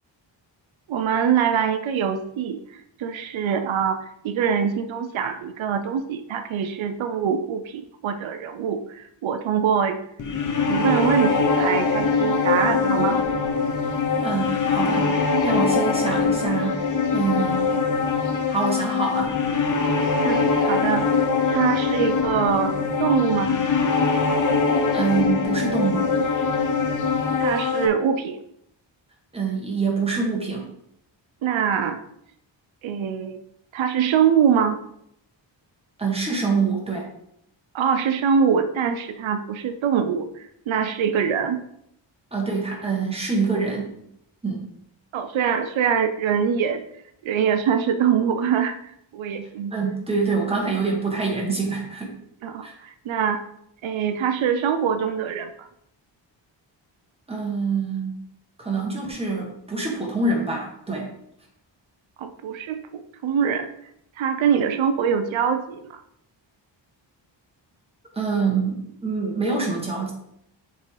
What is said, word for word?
我们来玩一个游戏，就是呃一个人心中想一个东西，它可以是动物、物品或者人物。我通过提问问题来猜出答案，好吗？嗯，好的，让我先想一下。嗯，好，我想好了。嗯，好的。它是一个动物吗？嗯，不是动物。它是物品。嗯，也不是物品。那，诶，它是生物吗？嗯，是生物，对。哦，是生物，但是它不是动物，那是一个人。呃，对，他，嗯，是一个人。嗯哦，虽然虽然人也人也算是动物，不过也行。嗯，对对，我刚才有点不太严谨。哦，那诶，他是生活中的人吗？嗯，可能就是不是普通人吧？对。哦，不是普通人，他跟你的生活有交集吗？嗯嗯，没有什么交集。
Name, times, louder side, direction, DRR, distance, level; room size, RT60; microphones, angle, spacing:
voice 1, 0.9-10.0 10.7-13.2 20.2-21.1 21.5-22.7 23.0-23.6 27.4-28.4 31.4-32.0 32.8-33.4 33.7-34.8 37.7-41.6 45.1-46.8 47.2-48.7 49.1-49.7 52.4-53.4 53.8-55.7 62.2-63.7 64.2-66.0, right 7 dB, 85° right, 8 dB, 0.7 m, -23 dB
sound 1, 10.2-27.9, left 4 dB, 40° left, 1.1 m, -22 dB
voice 2, 14.2-16.8 17.1-17.7 18.5-19.3 24.9-26.1 29.3-30.7 36.0-37.1 42.3-44.0 44.4-44.7 49.7-52.2 52.6-52.7 57.3-58.2 58.6-61.1 68.1-70.1, right 4 dB, 15° right, -1 dB, 1.7 m, -25 dB
6.5 x 4.0 x 4.8 m, 0.75 s
wide cardioid pair, 150°, 46 cm